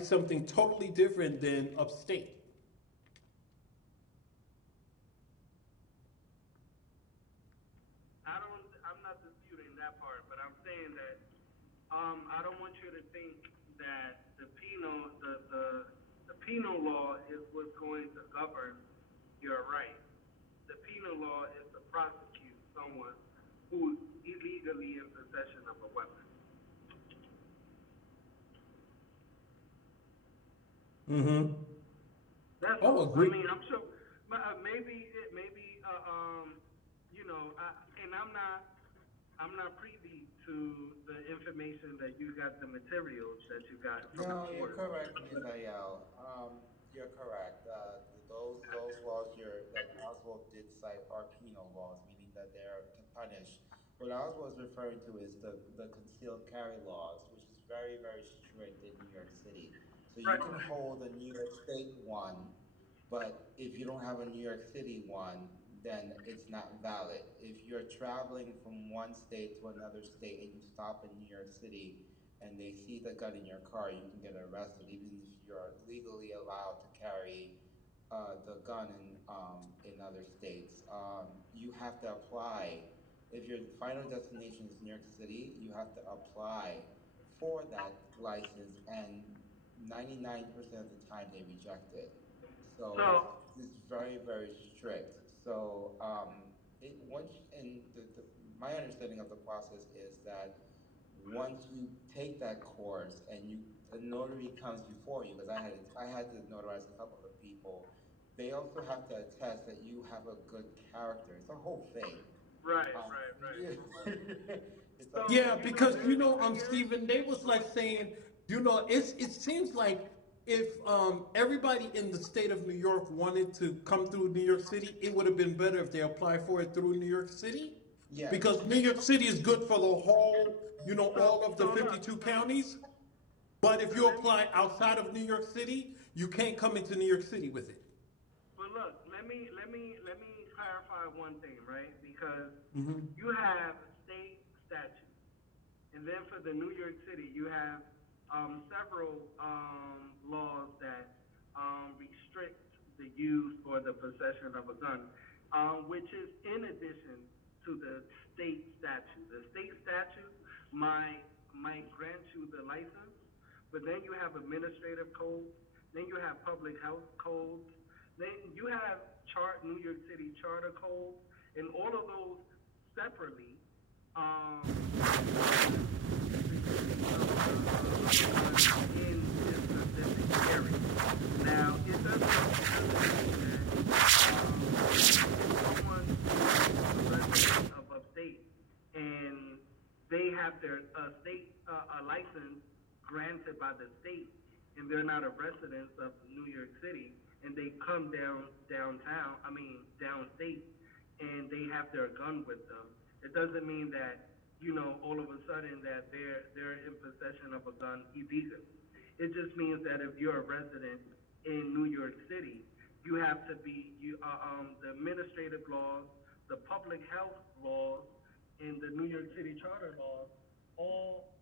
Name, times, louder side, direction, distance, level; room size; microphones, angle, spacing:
voice 1, 0.0-2.2 31.1-31.5 32.8-33.3 115.3-118.1 118.5-120.0 120.5-127.7 128.3-130.5 130.8-132.7 133.6-135.8 136.2-137.6 142.7-143.1, left 3 dB, 60° left, 0.8 m, -31 dB
voice 2, 8.2-9.2 9.5-11.2 11.9-13.4 13.8-20.0 20.7-29.1 29.5-29.9 32.1-32.2 32.6-36.6 37.1-38.6 39.0-39.1 39.4-44.8 45.3-45.4 48.6-48.8 49.8-50.0 59.1-60.7 87.8-87.9 92.4-93.2 101.2-101.3 112.6-113.6 115.2-116.2 116.4-116.8 117.5-117.6 131.1-131.3 131.6-132.0 132.2-132.3 133.9-134.4 138.6-142.5 143.2-144.4 144.7-144.9 145.9-147.8 148.3-151.1 151.5-152.5 153.0-157.2 157.6-158.6 158.8-161.2 161.5-163.1 163.4-165.5 165.9-167.6 167.9-172.4 173.0-173.6 174.1-174.9 175.3-176.0 176.5-183.7 184.2-184.9 185.4-186.7 186.9-188.4 188.9-189.6 190.1-192.6 193.0-194.2 194.8-197.1 197.4-200.6 200.8-202.9 203.2-204.2 204.6-208.7 208.9-211.0 211.4-216.0 216.5-218.0 218.6-220.3 220.8-221.2, left 4 dB, 90° left, 0.9 m, -41 dB
voice 3, 44.1-59.7 60.1-62.5 63.1-71.9 72.4-77.5 78.1-82.8 83.3-86.9 87.3-89.4 89.8-92.1 92.6-93.1 93.6-96.5 96.8-100.5 101.1-107.8 108.4-112.3 112.9-115.6 115.9-116.1 124.5-124.6 128.1-128.4 130.3-130.4 130.8-130.9, equal, 15° right, 2.1 m, -47 dB
sound 1, 174.6-187.7, right 8 dB, 65° right, 0.4 m, -30 dB
22.0 x 10.5 x 3.6 m
head